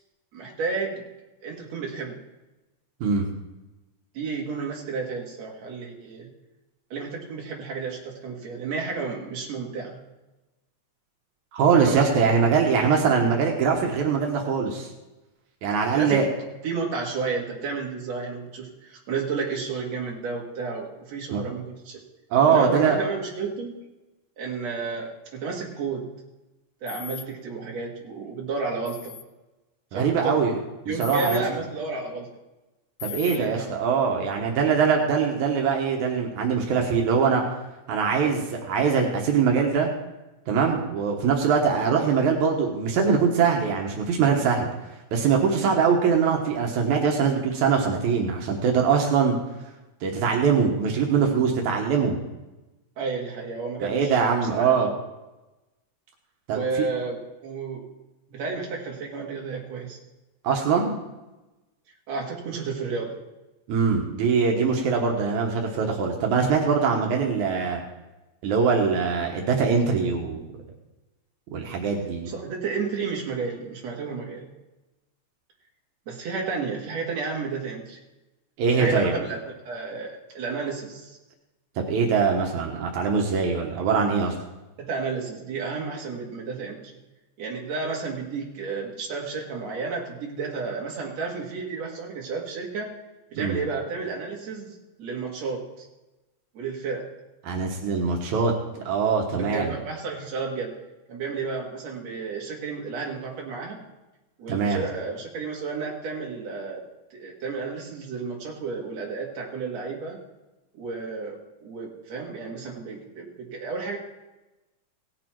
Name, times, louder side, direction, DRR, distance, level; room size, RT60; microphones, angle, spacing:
voice 1, 0.3-1.0 1.4-2.2 4.1-6.3 6.9-10.0 11.7-12.2 15.9-16.2 16.6-22.0 22.5-23.7 24.4-26.1 26.8-29.2 29.9-30.4 30.8-32.3 33.1-33.8 45.6-45.8 53.0-54.9 56.5-57.8 58.3-60.0 62.1-63.2 72.2-74.5 76.1-78.0 78.7-81.2 84.8-86.9 87.4-92.9 93.3-95.9 96.5-97.1 99.4-100.7 101.1-103.8 104.4-106.8 107.1-110.2 110.8-114.0, right 4 dB, 65° right, -1 dB, 3.0 m, -32 dB
voice 2, 11.5-14.9 15.6-16.3 21.3-21.4 22.3-23.0 29.9-30.5 31.0-31.4 33.0-37.4 37.9-39.9 40.5-44.7 45.1-49.4 50.0-52.2 53.8-54.9 56.5-56.6 60.4-61.0 63.7-67.8 68.4-70.4 71.5-72.3 78.6-79.1 81.9-84.4 93.3-93.6 97.5-99.7 104.5-104.8, right 6 dB, 90° right, 1 dB, 2.6 m, -22 dB
sound 1, 26.9-27.2 28.9-29.2 31.0-31.4 33.0-33.4, left 9 dB, 70° left, 2.0 m, -36 dB
17.5 x 6.8 x 4.6 m, 1.0 s
omnidirectional pair, 3.3 m